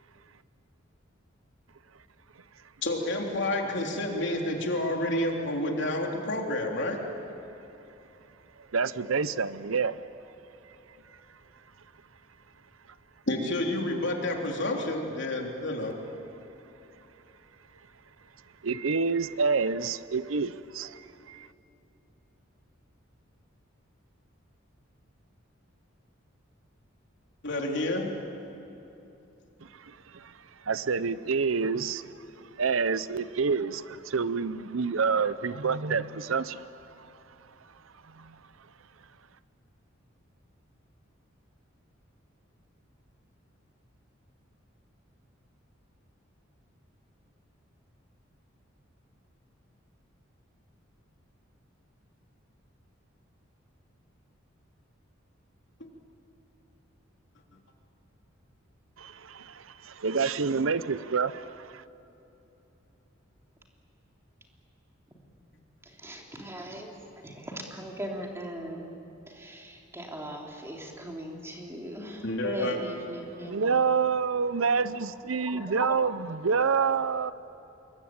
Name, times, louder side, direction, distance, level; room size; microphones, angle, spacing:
voice 1, 2.8-7.0 13.3-16.0 27.4-28.1 72.2-72.8, left 1 dB, 60° left, 3.5 m, -29 dB
voice 2, 8.7-10.0 18.6-21.5 29.6-30.3 30.7-32.1 32.6-36.7 38.2-38.3 59.0-61.8 73.5-77.3, right 5 dB, 90° right, 0.7 m, -28 dB
voice 3, 66.0-66.9 67.2-68.9 69.3-73.6 75.4-75.9, right 1 dB, 15° right, 3.4 m, -39 dB
27.0 x 23.0 x 8.8 m
head